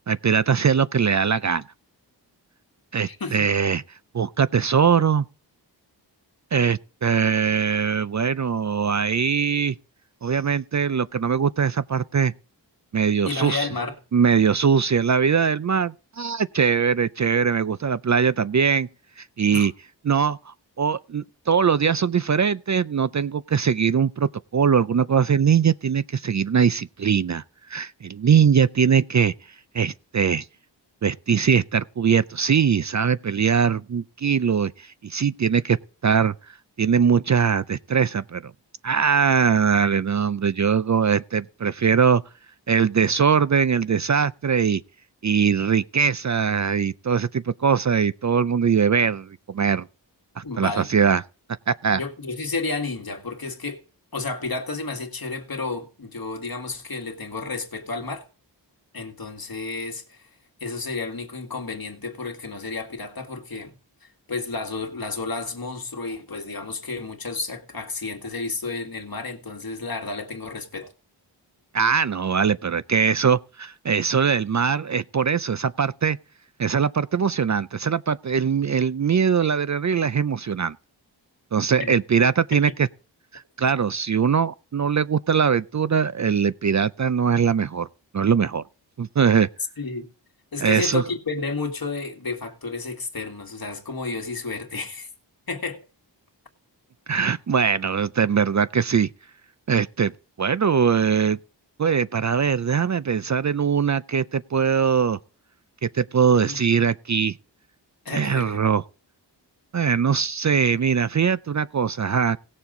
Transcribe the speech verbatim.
El pirata hace lo que le da la gana. Este, busca tesoro. Este, bueno, ahí obviamente lo que no me gusta es esa parte medio Y la vida del sucia, mar. medio sucia, la vida del mar. Ah, chévere, chévere, me gusta la playa también. Y no, o- n- todos los días son diferentes, no tengo que seguir un protocolo, alguna cosa así. El ninja tiene que seguir una disciplina. El ninja tiene que, este, vestirse y estar cubierto. Sí, sabe pelear un kilo y sí, tiene que estar, tiene mucha destreza, pero, ah, dale, no, hombre, yo co- este, prefiero el desorden, el desastre y, y riqueza y todo ese tipo de cosas y todo el mundo y beber y comer hasta la Vale. saciedad. Yo, yo sí sería ninja, porque es que, o sea, pirata se me hace chévere, pero yo digamos que le tengo respeto al mar. Entonces, eso sería el único inconveniente por el que no sería pirata, porque pues las, o- las olas monstruo y pues digamos que muchos ac- accidentes he visto en el mar, entonces la verdad le tengo respeto. Ah, no, vale, pero es que eso, eso del mar es por eso, esa parte, esa es la parte emocionante, esa es la parte, el, el miedo, la adrenalina es emocionante. Entonces, el pirata tiene que, claro, si uno no le gusta la aventura, el pirata no es la mejor, no es lo mejor. Sí. Es que siento que Eso, depende mucho de, de factores externos, o sea, es como Dios y suerte. bueno, este, en verdad que sí. Este, bueno, eh, pues, para ver, déjame pensar en una que te puedo, que te puedo decir aquí. Erro. Eh, no sé, mira, fíjate una cosa, ajá.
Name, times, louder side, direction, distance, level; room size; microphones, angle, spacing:
voice 1, 0.0-1.6 2.9-3.8 4.1-5.3 6.5-9.8 10.2-12.3 12.9-13.7 14.1-18.9 19.2-19.7 20.0-27.4 27.7-29.3 29.7-30.5 31.0-35.8 36.0-36.3 36.8-38.4 38.8-42.2 42.7-44.8 45.2-49.9 50.4-51.2 51.7-52.0 71.7-76.2 76.6-80.8 81.5-82.9 83.3-87.9 88.1-88.6 89.0-89.5 90.6-91.0 97.1-99.1 99.7-100.1 100.4-101.4 101.8-105.2 105.8-107.4 108.1-108.8 109.7-112.4, right 6 dB, 45° right, 0.4 m, -21 dB
voice 2, 3.1-3.5 13.2-14.0 19.5-19.7 50.4-50.9 52.0-53.8 54.1-58.3 58.9-60.2 60.6-70.9 81.8-82.0 82.7-82.8 89.8-90.1 90.5-95.1 95.5-95.8 106.3-106.6 108.1-108.6, left 3 dB, 55° left, 2.0 m, -31 dB
18.0 x 7.1 x 3.8 m
wide cardioid pair, 105°, 43 cm